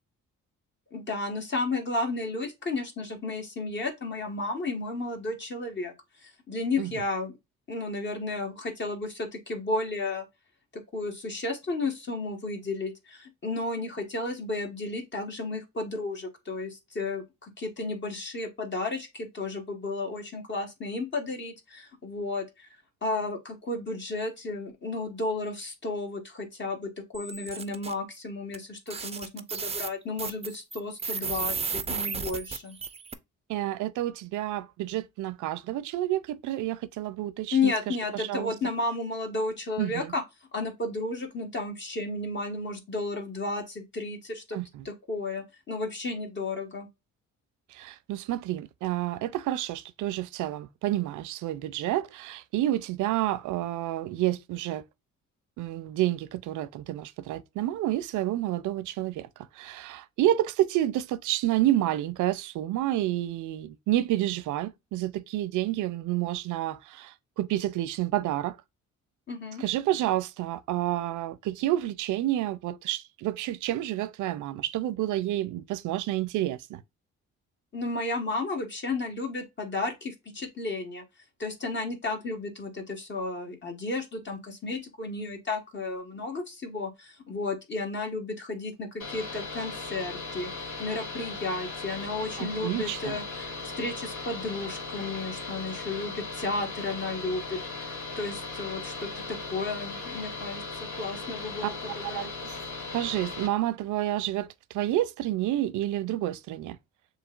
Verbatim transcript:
Да, но самые главные люди, конечно же, в моей семье- это моя мама и мой молодой человек. Для них Мгм. я, ну, наверное, хотела бы всё-таки более такую существенную сумму выделить, но не хотелось бы и обделить также моих подружек. То есть, э, какие-то небольшие подарочки тоже бы было очень классно им подарить. Вот. А какой бюджет? Э, ну, долларов сто вот хотя бы, такой, наверное, максимум, если что-то можно подобрать. Ну, может быть, сто сто двадцать, но не больше. Э, это у тебя бюджет на каждого человека? И про я хотела бы уточнить, Нет скажи, нет, это вот на пожалуйста. маму молодого Мгм. человека, а на подружек, ну, там вообще минимально, может, долларов двадцать тридцать, что-то Мгм. такое. Ну, вообще недорого. Ну, смотри, а, это хорошо, что ты уже в целом понимаешь свой бюджет, и у тебя, а, есть уже, м, деньги, которые там ты можешь потратить на маму и своего молодого человека. И это, кстати, достаточно немаленькая сумма, и не переживай, за такие деньги м можно купить отличный подарок. Мгм. Скажи, пожалуйста, а какие увлечения, вот ш вообще, чем живет твоя мама? Что бы было ей, возможно, интересно? Ну, моя мама вообще, она любит подарки, впечатления. То есть она не так любит вот это всё, одежду, там, косметику, у неё и так, э, много всего. Вот. И она любит ходить на какие-то концерты, мероприятия. Она очень любит, Отлично. э, встречи с подружками. Что она ещё любит? Театр она любит. То есть вот что-то такое, мне кажется, классно бы А было подобрать. скажи, с мама твоя живет в твоей стране или в другой стране?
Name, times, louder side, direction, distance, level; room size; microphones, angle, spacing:
voice 1, 0.9-5.9 6.2-7.4 7.7-10.3 10.7-22.7 23.0-32.8 37.5-40.2 40.5-44.6 44.8-46.9 69.3-69.6 77.7-81.0 81.4-93.5 93.8-97.6 98.2-100.6 101.0-102.3, left 3 dB, 40° left, 1.5 m, -33 dB
sound 1, 27.1-27.9 28.5-28.6 28.9-33.1, right 5 dB, 20° right, 0.4 m, -33 dB
voice 2, 33.5-38.5 39.8-40.1 44.5-44.9 47.7-54.8 55.6-59.3 59.6-68.6 69.6-76.8 92.4-93.2 102.1-102.5 102.9-106.8, right 14 dB, 80° right, 0.5 m, -29 dB
sound 2, 89.0-103.5, left 3 dB, 75° left, 2.2 m, -38 dB
7.0 x 2.8 x 2.4 m
cardioid pair, 90°, 30 cm